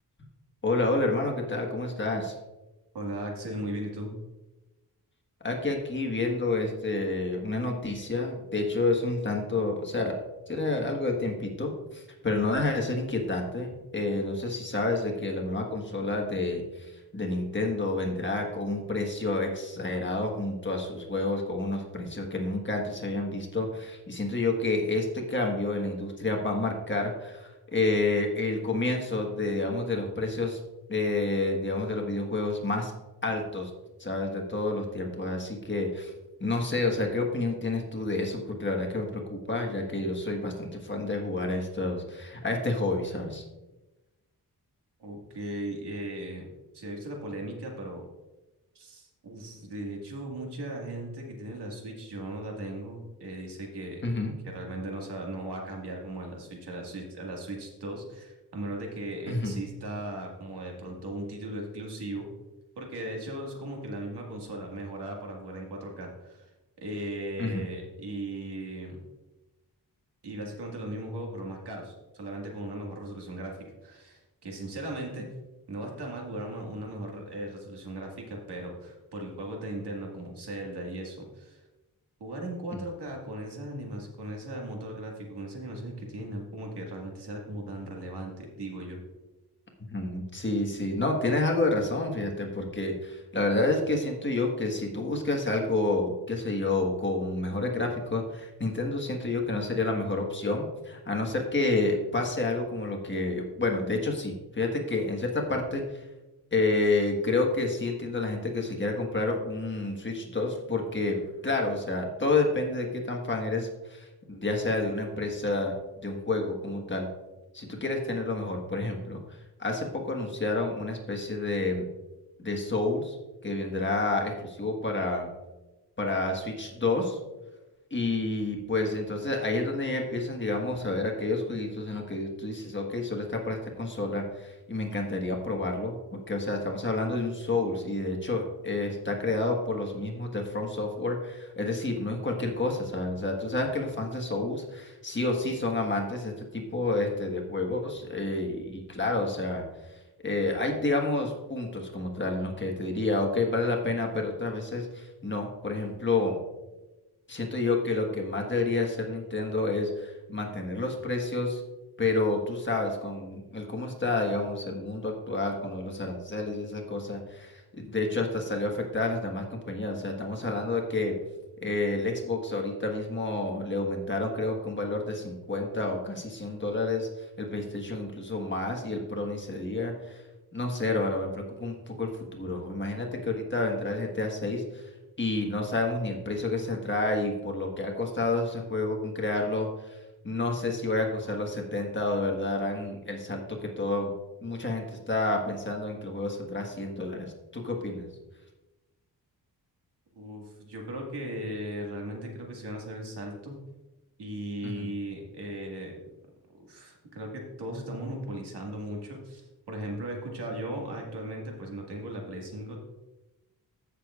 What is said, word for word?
Hola, hola hermano, ¿qué tal? ¿Cómo estás? Hola Axel, muy bien, ¿y tú? Aquí, aquí viendo este, una noticia, de hecho es un tanto, o sea, tiene algo de tiempito, pero no deja de ser inquietante. Eh, no sé si sabes de que la nueva consola de, de Nintendo vendrá con un precio exagerado junto a sus juegos, con unos precios que nunca antes se habían visto, y siento yo que este cambio en la industria va a marcar eh, el comienzo de, digamos, de los precios, eh, digamos, de los videojuegos más altos, ¿sabes? De todos los tiempos. Así que no sé, o sea, ¿qué opinión tienes tú de eso? Porque la verdad que me preocupa, ya que yo soy bastante fan de jugar a estos, a este hobby, ¿sabes? Ok, eh, se ha visto la polémica, pero uf, de hecho mucha gente que tiene la Switch, yo no la tengo, eh, dice que, Ujú, que realmente no, sa- no va a cambiar como a la Switch, a la Switch, a la Switch dos, a menos de que ujú. exista como de pronto un título exclusivo, porque de hecho es como que la misma consola mejorada para jugar en cuatro K. Ujú. Eh, y y básicamente los mismos juegos, pero más caros, solamente con una mejor resolución gráfica. Que sinceramente no está mal jugar una, una mejor eh, resolución gráfica, pero por los juegos de Nintendo como Zelda y eso, jugar en cuatro K con esas animaciones, con ese motor gráfico, con esas animaciones que tienen, no es como que realmente sea como tan relevante, digo yo. Ujú. Sí, sí, no, tienes algo de razón, fíjate, porque la verdad es que siento yo que si tú buscas algo, qué sé yo, con mejores gráficos, Nintendo siento yo que no sería la mejor opción, a no ser que pase algo como lo que, bueno, de hecho sí, fíjate que en cierta parte eh, creo que sí entiendo a la gente que se quiera comprar un Switch dos porque, claro, o sea, todo depende de qué tan fan eres, ya sea de una empresa, de un juego como tal. Si tú quieres tener lo mejor, por ejemplo, hace poco anunciaron una especie de, de Souls que vendrá exclusivo para, para Switch dos. Y pues entonces ahí es donde ya empiezan, digamos, a ver aquellos jueguitos en los que tú dices, ok, solo está para esta consola y me encantaría probarlo, porque, o sea, estamos hablando de un Souls y de hecho eh, está creado por los mismos de From Software, es decir, no es cualquier cosa, ¿sabes? O sea, tú sabes que los fans de Souls sí o sí son amantes de este tipo este, de juegos eh, y claro, o sea, eh, hay, digamos, puntos como tal en los que te diría, ok, vale la pena, pero otras veces no. Por ejemplo, siento yo que lo que más debería hacer Nintendo es mantener los precios, pero tú sabes, con el cómo está, digamos, el mundo actual, con los aranceles y esa cosa, de hecho hasta salió afectada a las demás compañías. O sea, estamos hablando de que eh, el Xbox ahorita mismo le aumentaron creo que un valor de cincuenta o casi cien dólares, el PlayStation incluso más y el Pro ni se diga. No sé, hermano, me preocupa un poco el futuro. Imagínate que ahorita vendrá el G T A seis y no sabemos ni el precio que se trae y por lo que ha costado ese juego con crearlo, no sé si vaya a costar los setenta o de verdad harán el salto que todo, mucha gente está pensando en que el juego saldrá cien dólares. ¿Tú qué opinas? Uf, yo creo que realmente creo que se van a hacer el salto Ujú, y eh, uf, creo que todo se está monopolizando mucho. Por ejemplo, he escuchado, yo actualmente pues no tengo la Play cinco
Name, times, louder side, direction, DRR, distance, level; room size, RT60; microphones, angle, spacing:
voice 1, 0.6-2.3 5.4-10.1 10.5-30.6 30.9-32.9 33.2-33.7 34.0-36.1 36.4-43.4 54.0-54.3 59.3-59.6 67.4-67.7 82.7-82.8 89.9-106.0 106.5-117.1 117.5-119.2 119.6-121.9 122.4-123.2 123.4-125.3 126.0-127.2 127.9-136.0 136.3-149.6 150.2-156.4 157.3-161.6 162.0-171.2 171.6-177.1 177.4-180.2 180.5-184.9 185.2-190.0 190.2-194.1 194.4-198.1 204.6-204.9, left 2 dB, 30° left, 1 dB, 1.5 m, -29 dB
voice 2, 2.9-4.2 45.0-46.5 46.7-48.1 48.8-54.0 54.4-62.3 62.8-66.5 66.8-69.0 70.2-73.6 73.8-75.2 75.7-81.6 82.2-89.0 200.1-203.6 204.2-205.9 206.6-212.8, right 1 dB, 85° right, 0 dB, 2.0 m, -37 dB
14.5 x 6.7 x 2.4 m, 1.1 s
wide cardioid pair, 125°, 39 cm